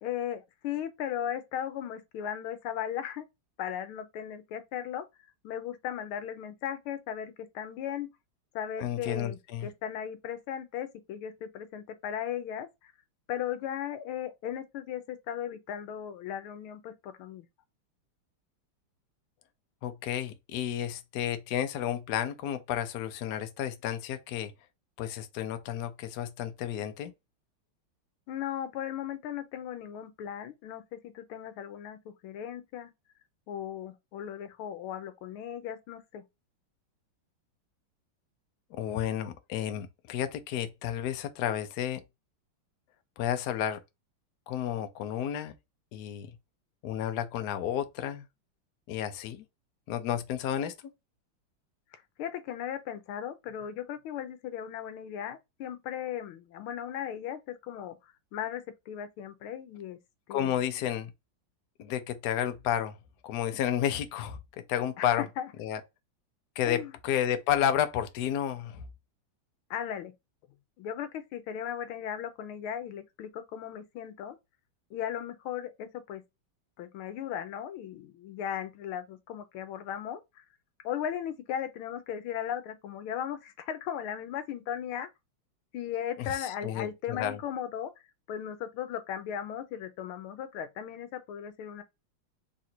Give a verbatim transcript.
Eh, sí, pero he estado como esquivando esa bala para no tener que hacerlo. Me gusta mandarles mensajes, saber que están bien, saber Entiendo, que que sí. están ahí presentes y que yo estoy presente para ellas, pero ya, eh, en estos días he estado evitando la reunión, pues, por lo mismo. Okey, y, este, ¿tienes algún plan como para solucionar esta distancia que, pues, estoy notando que es bastante evidente? No, por el momento no tengo ningún plan. No sé si tú tengas alguna sugerencia o o lo dejo o hablo con ellas, no sé. Bueno, em, fíjate que tal vez a través de puedas hablar como con una y una habla con la otra y así, ¿no no has pensado en esto? Fíjate que no había pensado, pero yo creo que igual sí sería una buena idea. Siempre, mm, bueno, una de ellas es como más receptiva siempre y, Como este dicen, de que te haga el paro, como dicen en México, que te haga un paro, de a que dé que dé palabra por ti, ¿no? ándale. Yo creo que sí, sería una buena idea. Hablo con ella y le explico cómo me siento, y a lo mejor eso, pues pues me ayuda, ¿no? Y y ya entre las dos como que abordamos, o igual y ni siquiera le tenemos que decir a la otra, como ya vamos a estar como en la misma sintonía, si entran al Sí, al tema claro. incómodo, pues nosotros lo cambiamos y retomamos otra. También esa podría ser una.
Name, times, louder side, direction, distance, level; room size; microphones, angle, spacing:
voice 1, 0.0-3.2 3.6-5.1 5.4-8.1 8.5-12.9 13.3-17.5 28.3-32.9 33.5-36.2 51.9-60.0 60.3-60.6 65.0-65.1 65.4-65.5 66.7-66.9 69.7-70.1 70.8-74.4 74.9-76.2 76.8-80.4 80.8-85.1 85.7-87.9 88.3-91.8, left 9 dB, 85° left, 1.6 m, -37 dB
voice 2, 8.8-9.7 19.8-24.5 25.0-27.1 38.7-42.0 43.2-43.8 44.5-45.5 45.9-46.3 46.8-48.3 48.9-49.4 49.9-50.7 60.3-61.1 61.8-63.0 63.2-64.4 64.7-65.3 65.6-65.8 66.6-68.8 86.2-87.4, left 10 dB, 65° left, 1.0 m, -31 dB
3.9 x 2.5 x 4.3 m
omnidirectional pair, 2.3 m